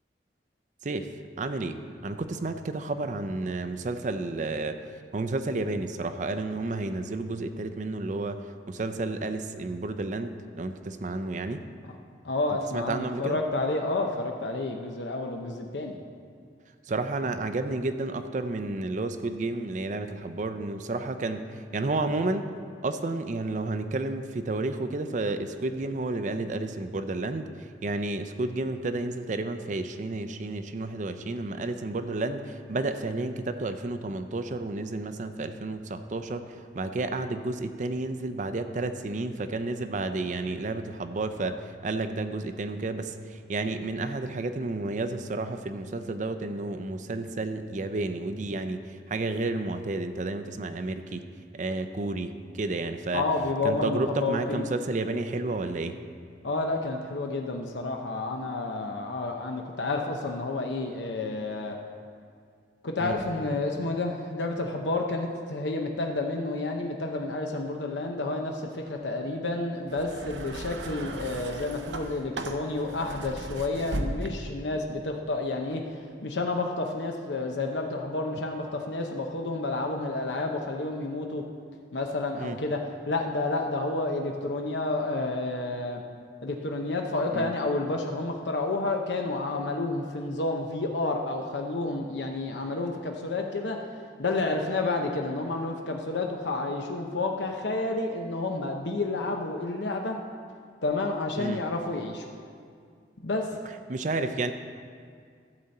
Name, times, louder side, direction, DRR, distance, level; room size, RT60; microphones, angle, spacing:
voice 1, 1.4-4.8 5.1-8.4 8.7-11.6 12.7-13.4 16.9-21.4 21.7-22.5 22.8-27.5 27.8-36.5 36.7-48.8 49.1-51.2 51.5-53.2 53.6-56.0 63.0-63.2 82.4-82.6 87.3-87.5 101.4-101.6 103.9-104.5, right 2 dB, 45° right, 9 dB, 0.5 m, -31 dB
voice 2, 12.2-16.0 53.1-54.6 56.4-61.8 62.8-81.4 81.9-86.0 86.4-93.8 94.2-100.2 100.8-102.3 103.2-103.5, left 2 dB, 85° left, 2 dB, 0.8 m, -30 dB
sound 1, 69.9-74.7 75.6-75.8, right 2 dB, 85° right, 0.8 m, -37 dB
12.5 x 4.2 x 7.7 m, 2.2 s
head